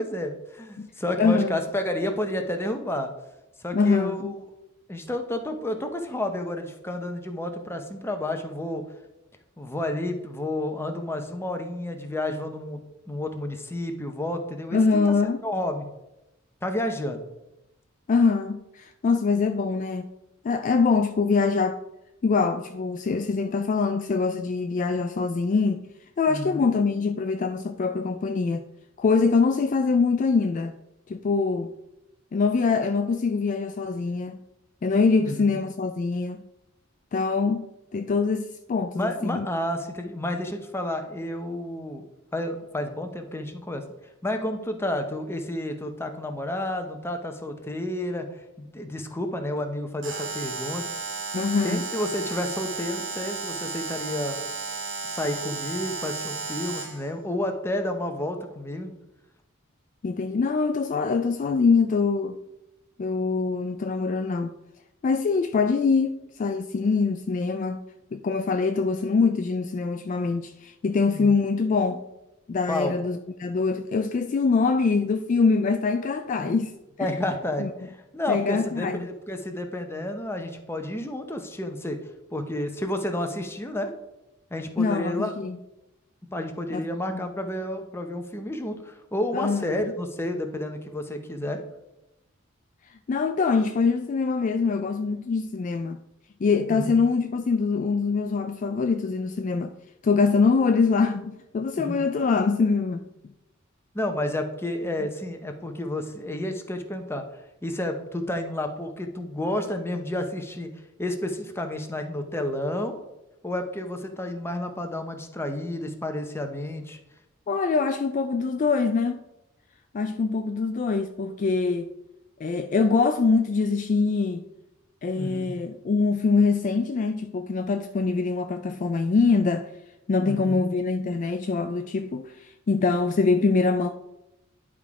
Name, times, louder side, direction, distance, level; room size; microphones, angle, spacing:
voice 1, 0.0-3.1 3.6-4.5 4.9-8.8 9.6-12.8 13.1-15.1 15.4-15.9 16.6-17.3 26.3-26.7 35.2-35.5 38.9-42.0 42.3-43.8 44.2-48.3 48.6-50.8 51.6-54.4 55.0-58.9 71.1-71.3 72.7-72.9 76.3-76.6 77.0-82.0 82.3-83.9 84.5-85.3 86.3-91.6 96.7-97.0 101.7-102.1 103.9-107.2 107.6-110.7 111.0-113.0 113.4-117.0 125.2-125.6 130.2-130.6, left 1 dB, 10° left, 0.7 m, -30 dB
voice 2, 1.2-1.5 3.7-4.3 14.7-15.4 18.1-20.1 20.4-21.8 22.2-25.8 26.2-28.7 29.0-30.7 31.1-31.7 32.3-34.4 34.8-36.4 37.1-37.7 37.9-39.5 51.3-51.8 60.0-62.4 63.0-64.5 65.0-67.8 68.1-72.0 72.5-76.7 77.0-77.1 77.6-77.7 78.3-79.1 84.8-85.6 86.7-87.3 89.3-89.6 93.1-96.0 96.4-99.7 100.0-103.0 117.5-119.2 119.9-121.9 122.4-124.4 125.0-129.7 130.1-133.9, left 4 dB, 40° left, 0.3 m, -24 dB
Alarm, 50.0-57.0, right 4 dB, 60° right, 1.3 m, -33 dB
10.5 x 3.7 x 4.7 m
head